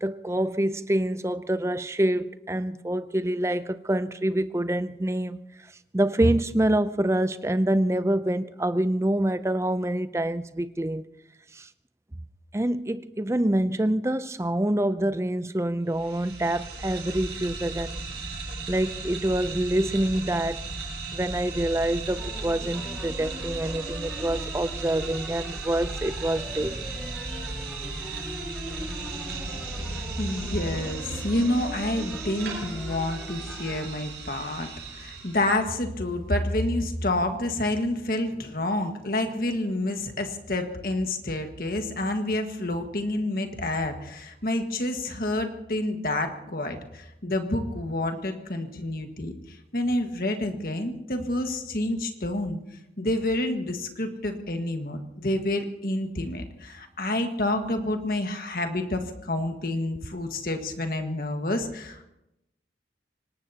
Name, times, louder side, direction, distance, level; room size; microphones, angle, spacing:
voice 1, 0.0-5.4 5.9-11.0 11.5-11.7 12.5-18.1 18.7-20.6 21.1-27.0, right 1 dB, 15° right, 0.5 m, -26 dB
sound 1, 15.9-35.6, right 3 dB, 75° right, 5.9 m, -36 dB
fall-into-computer, 22.1-33.9, left 1 dB, ahead, 2.0 m, -41 dB
voice 2, 29.9-52.6 53.0-62.0, left 1 dB, 55° left, 1.6 m, -28 dB
25.5 x 19.0 x 2.9 m
head